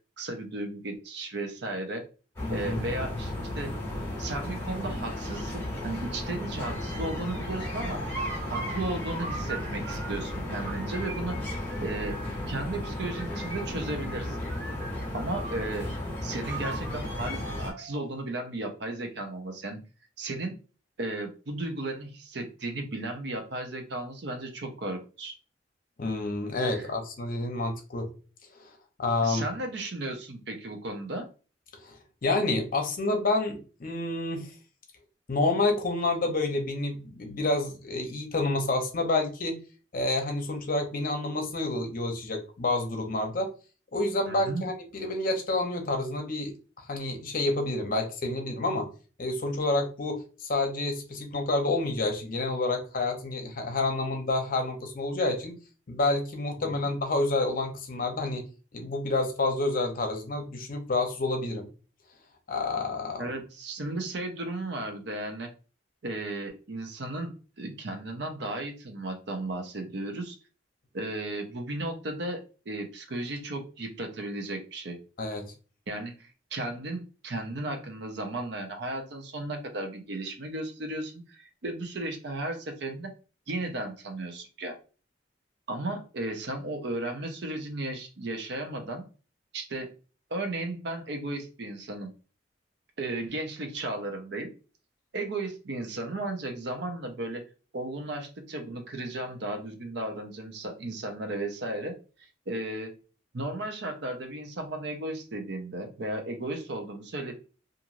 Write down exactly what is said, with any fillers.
kısa bir duygu geçiş vesaire. Ee, veya işte sen bir konuda haksızsın. Yani içten içe haksız olduğunu biliyorsun ama haklı olduğunu hissetmek istiyorsun kendince ve bunu e, kendi psikolojinin içinde çözebilirsin. Ama e, senin gerçekten haksız olduğunu bilen bir yapay zekan olması, yani senin e, bu duygularını hissettiğini bilen bir yapay zeka olması bence çok korkunç. Hmm, evet, aslında dediğin mantıklı. Um, Sen ne düşünüyorsun peki bu konuda? Yani aslında ben hmm, normal konularda böyle beni biraz e, iyi tanıması aslında belki e, hani sonuç olarak beni anlamasına yol, yol açacak bazı durumlarda. O yüzden Hı hı. belki hani biri beni gerçekten anlıyor tarzına bir hani şey yapabilirim, belki sevinebilirim ama e, sonuç olarak bu sadece spesifik noktalarda olmayacağı için, genel olarak hayatın ge- her her anlamında her noktasında olacağı için belki muhtemelen daha özel olan kısımlarda hani e, bu biraz fazla özel tarzına düşünüp rahatsız olabilirim. Aa, Evet, şimdi şey durumu var bir de yani e, insanın e, kendinden daha iyi tanımaktan bahsediyoruz. E, bu bir noktada e, psikolojiyi çok yıpratabilecek bir şey. evet. Yani kendin kendin hakkında zamanla yani hayatın sonuna kadar bir gelişme gösteriyorsun ve bu süreçte her seferinde yeniden tanıyorsun kendini. Ama e, sen o öğrenme sürecini yaş- yaşayamadan işte örneğin ben egoist bir insanım. E, gençlik çağlarımdayım. Egoist bir insanım ancak zamanla böyle olgunlaştıkça bunu kıracağım, daha düzgün davranacağım insa- insanlara vesaire. Ee, normal şartlarda bir insan bana egoist dediğinde veya egoist olduğumu söyle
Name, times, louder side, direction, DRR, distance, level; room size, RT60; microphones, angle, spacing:
voice 1, 0.2-2.0 2.5-3.7 4.2-8.0 8.5-11.3 11.8-12.2 12.5-14.4 15.1-15.9 16.2-19.8 20.2-20.6 21.0-25.4 26.7-26.9 29.2-31.3 44.3-44.6 63.2-65.5 66.0-70.4 70.9-75.0 75.9-83.1 83.5-84.8 85.7-89.0 89.5-89.9 90.3-92.1 93.0-94.5 95.1-97.4 97.7-101.9 102.5-103.0 103.3-107.3, right 2 dB, 65° right, 4 dB, 0.7 m, -35 dB
voice 2, 2.4-2.9 26.0-28.1 28.6-29.4 31.8-34.5 35.3-39.6 39.9-43.5 43.9-48.9 49.2-55.5 55.9-58.5 58.7-61.7 62.5-63.3 75.2-75.5, left 2 dB, 50° left, 4 dB, 0.7 m, -29 dB
sound 1, 2.4-17.7, left 1 dB, 15° left, 1.1 m, -34 dB
sound 2, 7.4-10.2 10.6-12.4 13.1-14.2 14.5-15.9 16.4-18.2, right 4 dB, 85° right, 1.2 m, -41 dB
3.0 x 2.5 x 2.4 m, 0.36 s
head